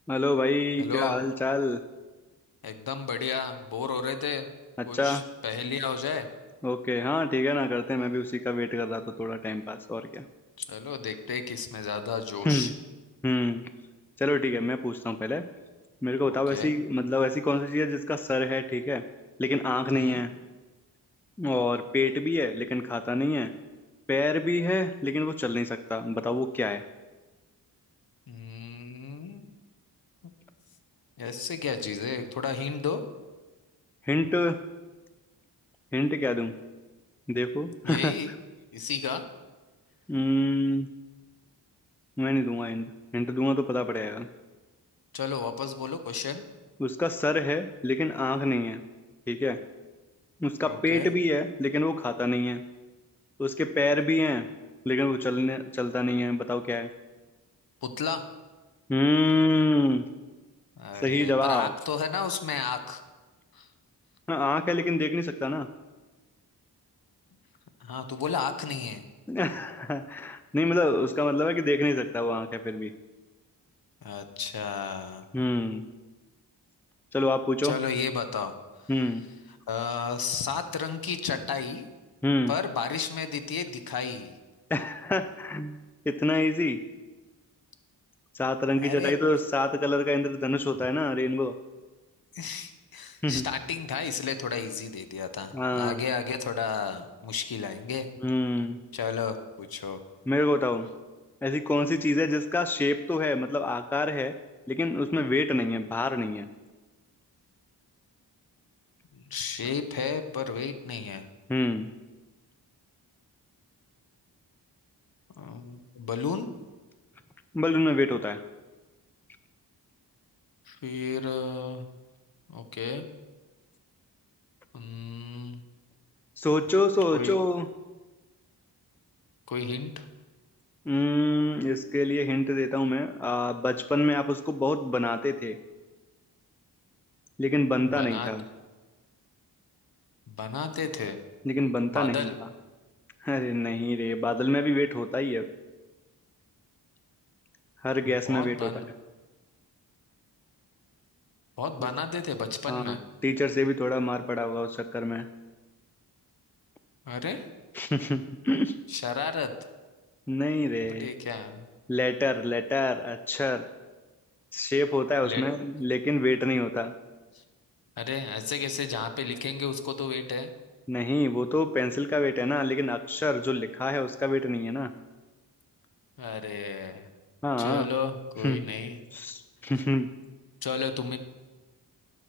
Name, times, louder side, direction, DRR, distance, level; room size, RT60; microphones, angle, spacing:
voice 1, 0.1-1.8 4.8-5.2 6.6-10.3 12.4-12.7 13.2-13.6 14.2-15.5 16.0-19.0 19.4-20.3 21.4-23.5 24.1-26.9 34.0-34.6 35.9-36.5 37.3-38.1 40.1-40.9 42.2-44.3 46.8-48.8 49.3-49.6 50.4-52.6 53.4-54.5 54.9-56.9 58.9-60.0 61.0-61.7 64.3-65.7 69.3-72.9 75.3-75.8 77.1-77.8 78.9-79.3 82.2-82.5 84.7-85.8 86.1-86.8 88.3-91.5 93.2-93.5 95.5-96.0 98.2-98.8 100.3-100.9 101.4-104.3 104.7-106.5 111.5-111.9 117.5-118.4 126.4-127.7 130.9-135.6 137.4-138.4 141.4-142.3 143.2-145.5 147.8-148.7 152.7-155.3 157.8-158.7 160.3-161.1 161.9-163.7 164.5-166.9 170.9-174.9 177.4-177.9 178.4-178.6 179.1-180.1, left 2 dB, 5° left, 10 dB, 0.5 m, -27 dB
voice 2, 0.8-1.2 2.6-4.5 4.9-6.3 10.7-12.7 16.5-16.7 19.9-20.2 28.3-29.4 31.2-33.0 37.8-38.3 38.7-39.2 45.1-46.4 50.6-51.1 57.8-58.3 60.8-63.0 63.5-63.7 67.8-69.0 74.0-75.2 77.6-78.5 79.7-81.9 82.5-84.3 88.8-89.1 92.3-98.1 98.9-100.0 109.1-111.2 115.4-116.5 120.7-121.9 122.5-123.0 124.7-125.6 127.1-127.3 129.5-130.0 137.9-138.3 140.3-141.2 141.9-142.3 148.0-148.9 151.6-153.0 157.1-157.5 158.9-159.5 160.9-161.7 165.2-165.4 167.3-167.4 168.0-170.5 176.2-177.1 177.6-179.0 180.6-181.2, left 6 dB, 55° left, 10 dB, 0.9 m, -32 dB
11.0 x 4.7 x 6.1 m, 1.2 s
cardioid pair, 55°, 42 cm